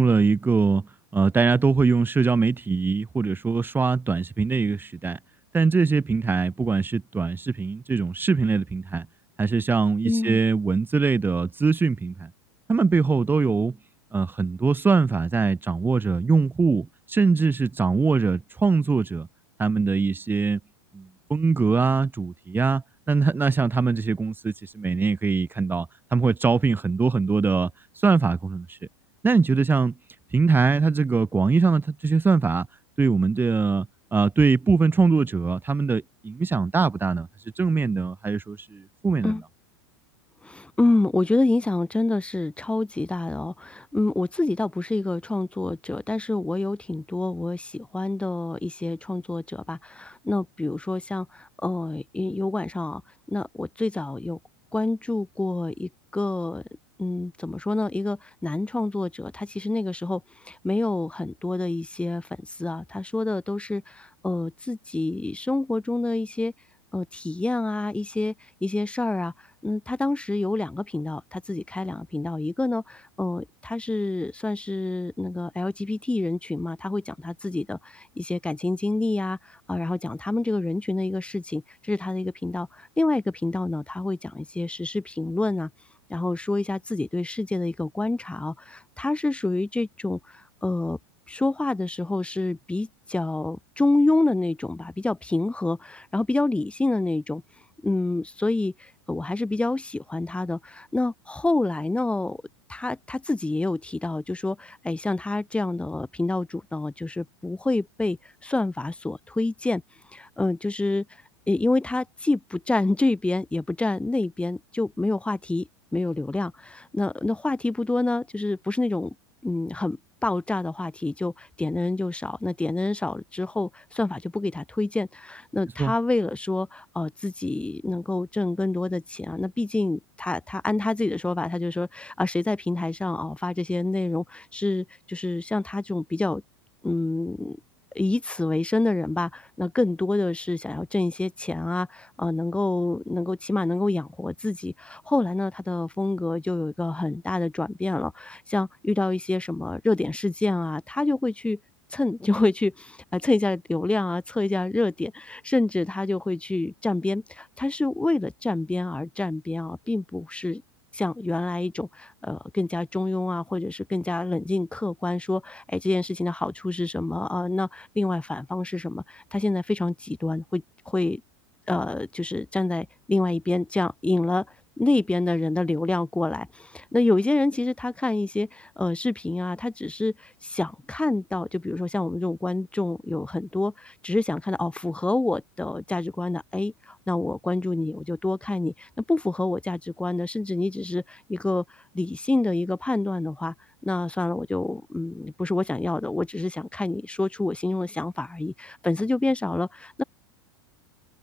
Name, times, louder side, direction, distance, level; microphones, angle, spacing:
voice 1, 0.0-5.2 5.5-9.1 9.4-12.3 12.7-13.8 14.1-19.3 19.6-20.6 20.9-28.8 29.2-29.9 30.3-32.7 33.0-33.9 34.1-37.3 37.6-39.3 125.8-125.9, right 4 dB, 15° right, 1.8 m, -22 dB
voice 2, 10.0-10.4 39.2-39.4 40.4-53.0 53.3-54.4 54.7-56.6 57.0-62.3 62.6-66.5 66.9-68.3 68.6-69.3 69.6-79.4 79.7-85.7 86.1-90.2 90.6-91.0 91.3-97.4 97.8-102.4 102.7-108.2 108.4-109.8 110.1-111.0 111.5-119.1 119.4-136.4 136.8-137.6 137.9-151.6 151.9-160.6 160.9-171.2 171.7-174.5 174.8-180.1 180.4-191.6 191.9-193.5 193.8-200.0, left 2 dB, 10° left, 2.6 m, -27 dB
hypercardioid pair, 95°, 14 cm